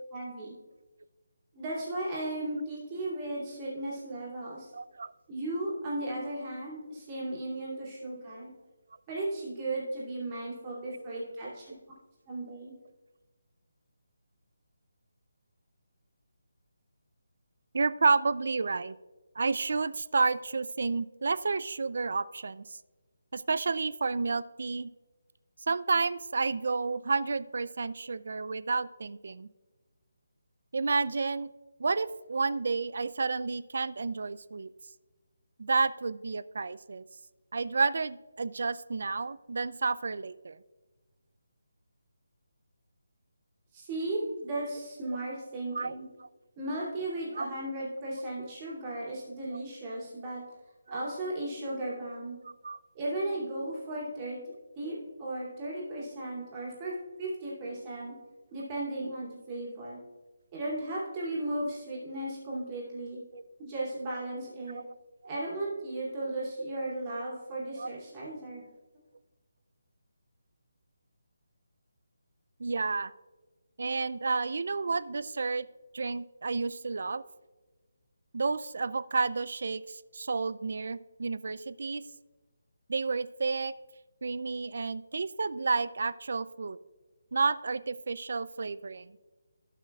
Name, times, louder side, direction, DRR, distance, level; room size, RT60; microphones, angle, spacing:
voice 1, 0.1-0.5 1.5-4.7 5.3-8.5 9.1-11.7 12.3-12.7 43.7-46.1 46.6-50.4 50.9-52.4 52.9-54.4 54.8-58.1 58.5-60.0 60.5-63.2 63.6-64.8 65.2-68.6, right 1 dB, 15° right, -6 dB, 2.5 m, -35 dB
voice 2, 4.7-5.1 17.7-19.0 19.4-22.8 23.3-24.9 25.7-29.5 30.7-31.5 31.8-34.7 35.6-37.0 37.5-40.6 45.7-45.9 47.4-47.5 49.5-49.6 50.9-51.0 52.6-52.8 63.3-63.4 64.7-64.9 65.2-65.4 67.8-67.9 72.6-73.1 73.8-75.7 75.9-77.2 78.3-82.0 82.9-83.7 84.2-86.8 87.3-89.1, right 4 dB, 55° right, 16 dB, 0.4 m, -30 dB
17.0 x 5.7 x 2.3 m, 1.2 s
hypercardioid pair, 175°, 0 cm